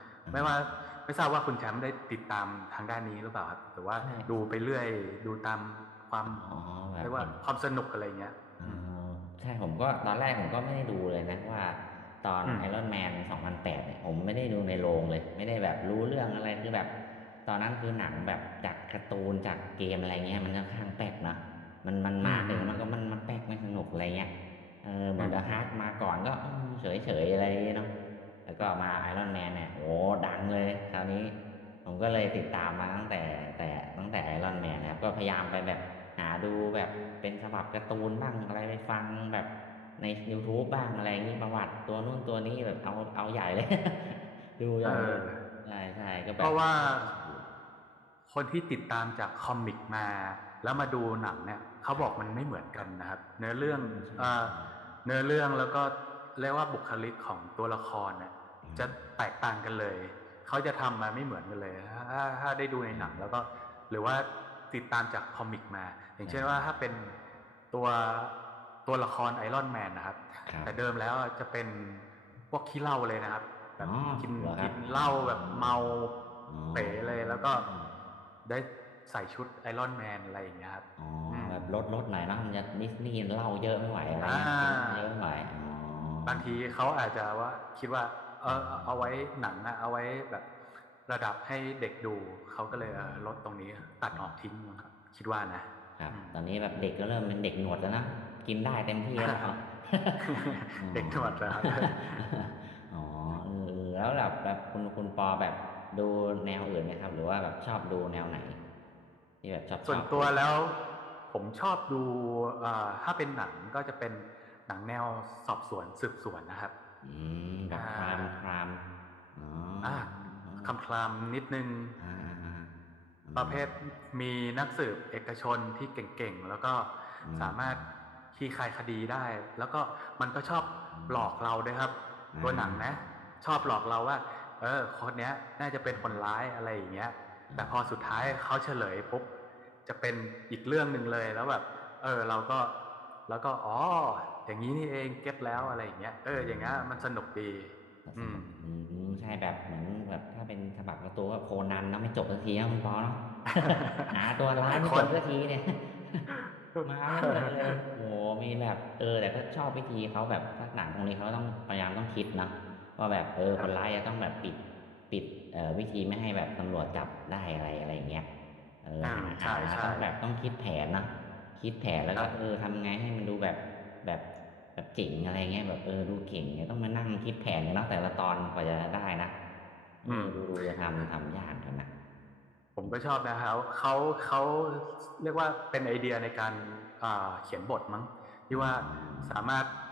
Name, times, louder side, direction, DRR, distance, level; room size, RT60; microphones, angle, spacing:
voice 1, 0.0-5.8 6.1-6.4 7.0-8.3 8.7-8.9 12.5-12.7 22.2-22.8 25.2-25.4 28.6-28.7 44.8-45.4 46.0-47.1 48.3-54.8 55.0-56.0 56.3-58.3 58.8-60.1 60.4-63.7 63.9-64.3 64.7-67.1 67.7-68.3 68.9-72.0 72.5-73.4 73.8-73.9 74.2-76.1 76.7-77.7 78.5-78.7 79.1-80.8 81.3-81.7 84.2-85.1 86.3-90.4 90.7-90.8 91.1-94.9 95.1-95.7 96.1-96.3 99.2-99.6 100.2-102.2 109.9-110.8 111.3-116.7 117.7-118.4 119.8-120.1 120.6-121.9 123.4-127.8 128.3-130.7 131.1-132.0 132.4-133.1 133.4-137.2 137.6-139.3 139.9-141.6 142.0-142.7 143.3-147.7 148.2-148.6 153.5-153.9 154.2-154.4 154.7-155.1 156.3-157.8 163.6-163.7 169.0-170.1 172.2-172.3 180.1-181.1 182.8-184.8 185.2-188.9 189.3-189.6, left 1 dB, ahead, 6 dB, 0.6 m, -35 dB
voice 2, 4.0-4.3 6.4-7.3 8.6-17.0 17.5-21.4 21.8-24.3 24.8-27.9 28.5-31.4 31.9-35.8 36.2-37.0 37.2-39.5 40.0-45.2 45.6-46.9 47.3-47.4 51.9-52.1 53.6-54.3 54.5-54.6 58.6-58.9 62.9-63.1 66.3-66.6 70.5-70.7 73.8-75.7 76.5-77.8 81.0-86.6 88.5-88.9 92.8-93.3 93.8-93.9 96.0-98.2 98.4-99.6 99.8-105.6 105.9-108.6 109.4-110.3 117.0-118.8 119.4-120.7 122.0-122.7 123.2-123.7 127.2-127.8 131.0-131.3 132.3-132.8 136.1-136.2 137.5-137.7 138.3-138.4 145.6-145.7 146.3-146.8 148.1-153.2 153.5-153.8 154.1-156.3 156.8-162.6 163.0-164.6 165.1-168.3 168.8-171.1 171.6-173.6 174.0-174.3 174.8-179.3 180.0-181.9 182.8-182.9 188.5-189.4, left 5 dB, 40° left, 7 dB, 1.2 m, -35 dB
21.5 x 12.5 x 4.7 m, 2.7 s
cardioid pair, 110°, 17 cm